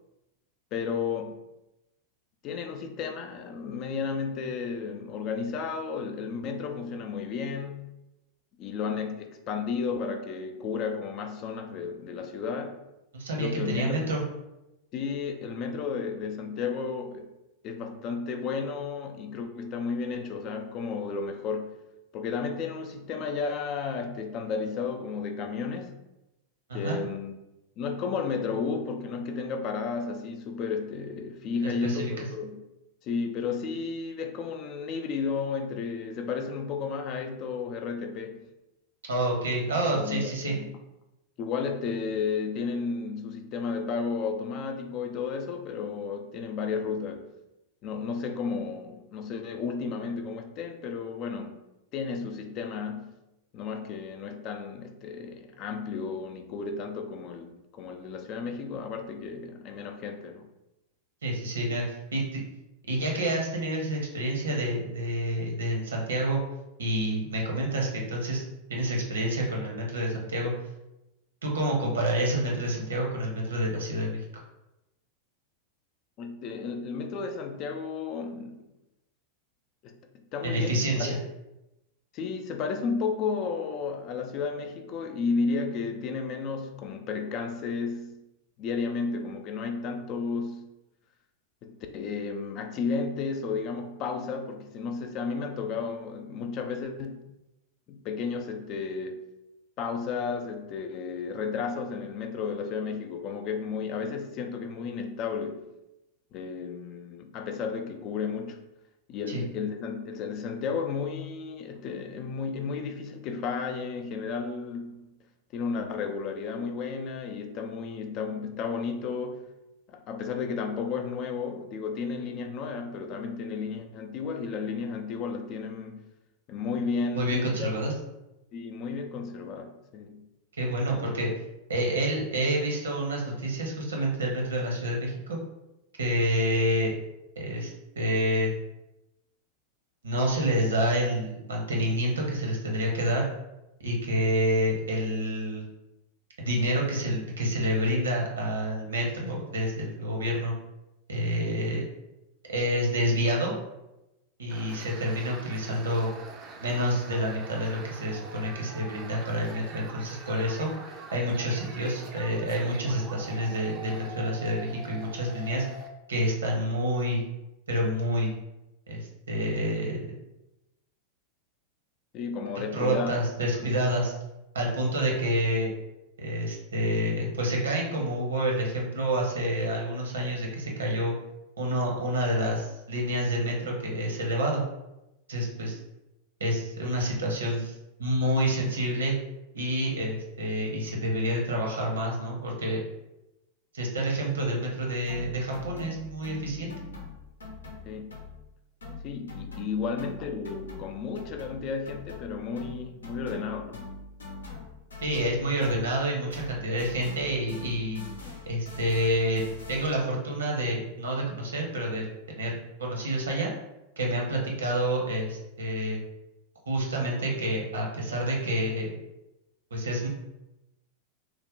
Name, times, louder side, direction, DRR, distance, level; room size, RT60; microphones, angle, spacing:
voice 1, 0.7-1.4 2.4-7.9 8.6-12.8 13.4-14.1 14.9-17.3 17.6-21.8 22.1-26.0 26.7-27.4 27.8-32.6 33.0-38.5 39.9-40.7 41.4-47.3 47.8-51.6 51.9-53.1 53.5-60.5 76.2-78.6 79.8-80.0 80.3-81.1 82.1-88.2 88.6-90.7 91.6-97.2 97.9-99.3 99.8-105.7 106.3-108.6 109.1-115.1 115.5-119.5 119.9-126.0 126.5-127.7 128.5-130.3 172.1-173.1 197.9-198.2 199.0-203.9, left 5 dB, 40° left, 5 dB, 0.4 m, -33 dB
voice 2, 13.1-14.2 26.7-27.0 31.6-32.1 39.1-40.5 61.2-62.4 62.9-66.4 66.8-70.5 71.4-74.2 80.4-81.2 109.3-109.4 127.1-127.9 130.6-131.3 131.7-135.4 136.0-137.0 137.4-138.5 140.0-143.2 143.8-145.6 146.4-150.5 151.1-151.8 152.5-153.5 154.4-156.1 156.6-160.7 161.1-165.6 166.1-167.2 167.7-168.3 168.9-170.1 172.5-174.1 174.5-175.7 176.2-181.1 181.6-184.6 185.3-185.8 186.4-187.7 188.0-189.1 189.5-192.8 193.7-196.7 205.0-208.0 208.5-209.4 209.7-212.5 212.8-213.5 214.0-216.0 216.7-219.0 219.7-220.1, equal, 70° right, -1 dB, 0.8 m, -28 dB
sound 1, 154.5-165.9, right 3 dB, 35° right, 0.4 m, -44 dB
sound 2, 195.1-198.5 198.8-206.1 206.3-210.1, left 3 dB, 75° left, 0.7 m, -43 dB
3.2 x 2.1 x 3.7 m, 0.93 s
figure-of-eight pair, 90°, 0 cm